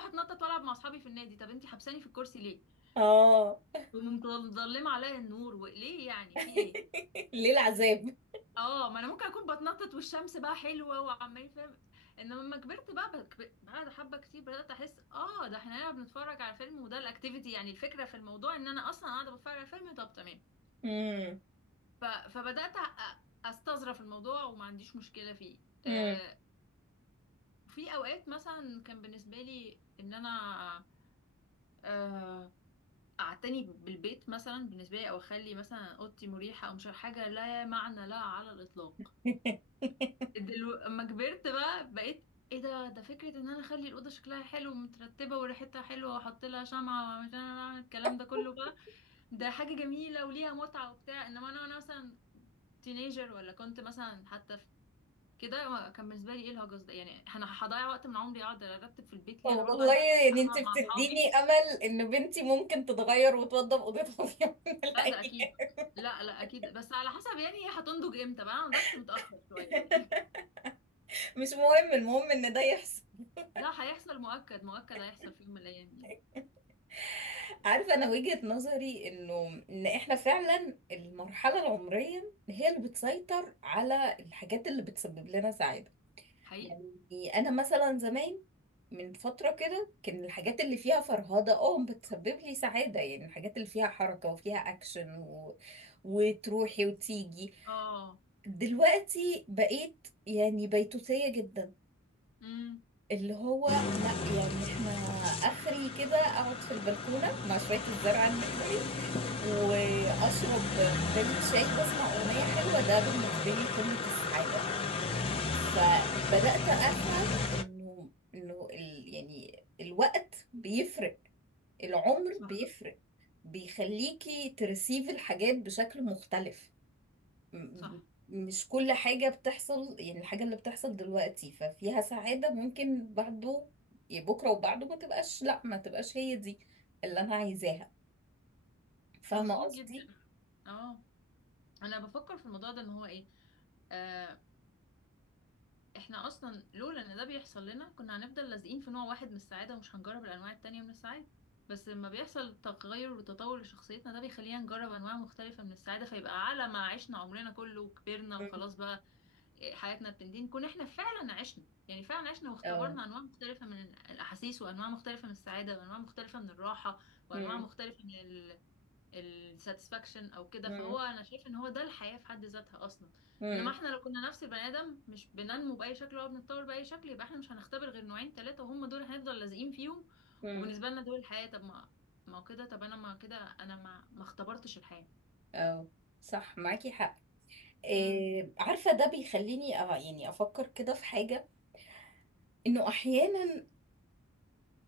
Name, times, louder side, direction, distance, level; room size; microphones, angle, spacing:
voice 1, 0.0-2.6 3.9-6.7 8.6-20.4 22.0-26.3 27.7-30.8 31.8-32.5 33.2-38.9 40.3-42.2 42.5-52.5 52.8-54.6 55.4-60.0 60.4-61.2 64.9-65.5 66.0-70.1 73.6-76.1 86.4-86.8 97.6-98.2 102.4-102.8 127.8-128.0 139.3-139.9 140.6-141.0 141.8-143.3 143.9-144.4 145.9-151.3 151.7-159.0 159.6-168.6 169.1-173.1 173.5-180.0 180.5-181.9 182.3-185.1 187.9-188.3, left 6 dB, 90° left, 0.5 m, -42 dB
voice 2, 3.0-3.9 6.4-8.1 20.8-21.4 25.8-26.2 39.2-39.6 39.8-40.3 59.4-65.1 68.7-68.9 69.7-70.2 70.6-70.7 71.1-72.9 73.4-73.5 76.0-76.1 76.9-85.8 86.7-88.4 88.9-97.5 98.5-99.9 100.3-101.7 103.1-114.6 115.3-115.4 115.7-118.1 118.3-119.5 119.8-120.2 120.5-121.1 121.8-122.9 123.4-126.6 127.5-128.0 128.3-133.7 134.1-136.5 137.0-137.8 139.2-140.0 158.4-158.5 162.6-163.0 167.3-167.6 170.7-170.9 173.4-173.7 180.4-180.7 185.5-185.9 186.3-187.1 187.5-191.4 191.8-192.1 192.6-193.8, right 1 dB, 30° right, 0.6 m, -32 dB
sound 1, 103.7-117.6, left 4 dB, 25° left, 0.4 m, -34 dB
3.3 x 2.2 x 2.7 m
head